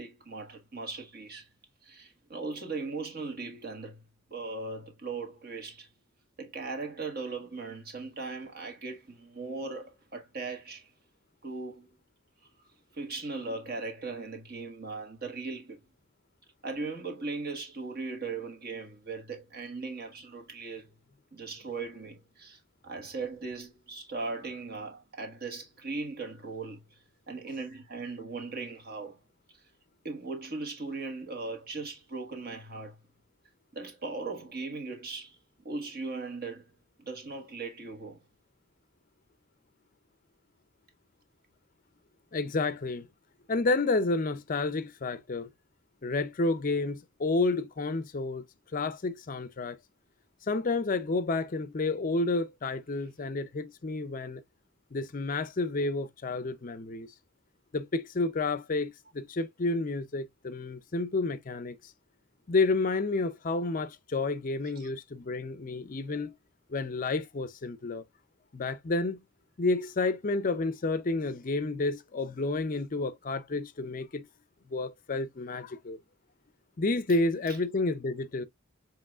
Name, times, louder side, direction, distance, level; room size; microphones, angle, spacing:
voice 1, 0.0-1.5 1.8-4.0 4.3-5.9 6.4-10.9 11.4-11.9 12.9-15.8 16.6-20.9 21.3-26.8 27.3-29.2 30.0-33.0 33.7-35.4 35.6-36.6 37.0-38.2 77.5-77.6, right 3 dB, 45° right, 1.4 m, -38 dB
voice 2, 42.3-43.1 43.5-45.5 46.0-48.4 48.7-49.8 50.5-54.4 54.9-57.1 57.7-61.9 62.5-66.3 66.7-68.0 68.5-69.2 69.6-74.3 74.7-76.0 76.8-78.4, left 3 dB, 40° left, 0.5 m, -30 dB
7.3 x 3.0 x 2.3 m
head